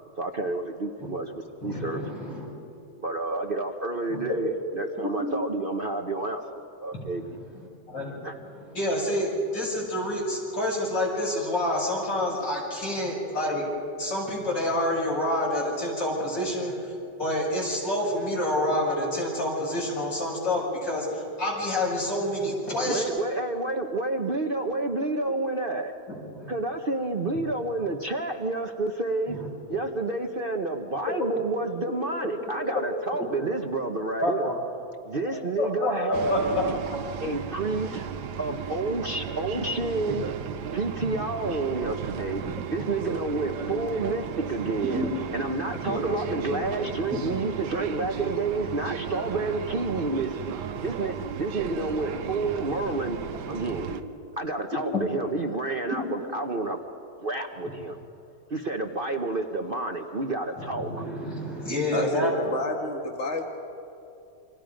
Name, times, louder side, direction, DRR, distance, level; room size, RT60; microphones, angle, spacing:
voice 1, 0.2-2.0 3.0-7.4 8.2-8.3 22.8-25.9 26.5-29.4 29.7-34.5 35.0-36.8 37.2-38.1 38.4-40.3 40.7-42.4 42.7-45.1 45.3-50.5 50.8-53.2 53.5-54.0 54.4-56.8 57.2-58.0 58.5-61.0, right 2 dB, 40° right, 4 dB, 0.9 m, -29 dB
voice 2, 1.6-2.5 4.1-4.2 6.9-7.3 7.9-13.7 14.0-23.1 26.1-26.5 29.3-29.5 31.1-31.2 33.2-33.3 34.2-34.6 35.6-36.6 40.0-40.2 44.9-45.1 45.8-45.9 46.5-46.6 53.5-53.8 54.9-55.0 55.9-56.1 60.6-62.6, left 1 dB, 85° left, -3 dB, 6.9 m, -28 dB
sound 1, 36.1-54.0, right 8 dB, 70° right, 1.4 m, -35 dB
voice 3, 61.9-63.4, left 2 dB, 40° left, 1 dB, 2.3 m, -30 dB
28.5 x 25.5 x 5.2 m, 2.6 s
omnidirectional pair, 1.9 m